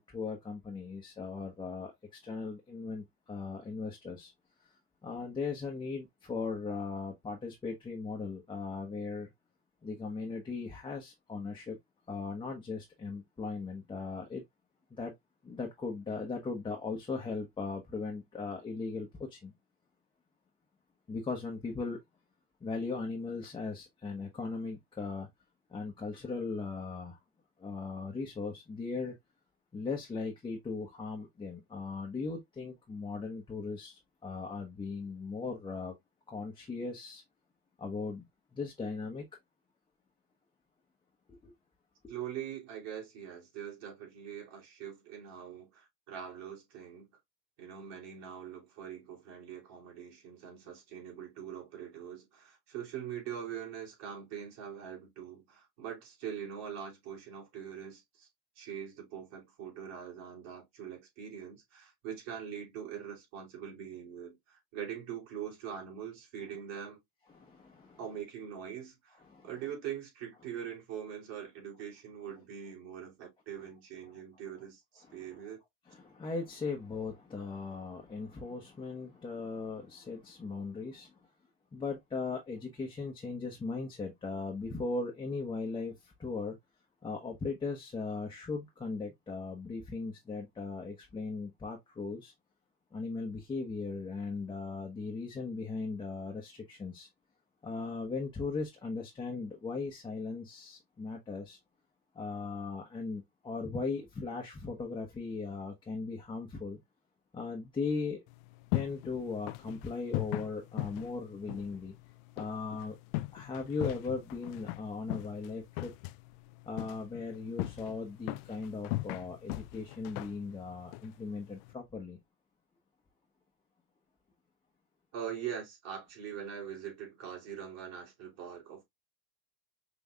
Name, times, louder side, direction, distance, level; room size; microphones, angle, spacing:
voice 1, 0.0-4.3 5.0-9.3 9.8-11.8 12.1-14.4 14.9-15.1 15.4-19.5 21.1-22.0 22.6-25.3 25.7-27.2 27.6-29.1 29.7-36.0 36.3-37.2 37.8-38.2 38.5-39.2 41.3-41.5 67.3-68.0 69.3-69.5 75.0-75.4 75.9-81.1 81.7-86.6 87.0-92.3 92.9-97.1 97.6-101.6 102.1-106.8 107.3-108.2 108.7-111.9 112.4-113.0 113.3-115.9 116.7-122.2, left 4 dB, 15° left, 0.9 m, -38 dB
voice 2, 42.1-47.1 47.6-58.3 58.6-67.0 68.0-75.6 125.1-128.8, right 9 dB, 60° right, 2.8 m, -43 dB
sound 1, 108.3-121.7, left 19 dB, 70° left, 0.4 m, -40 dB
5.4 x 3.1 x 2.3 m
supercardioid pair, 115°, 29 cm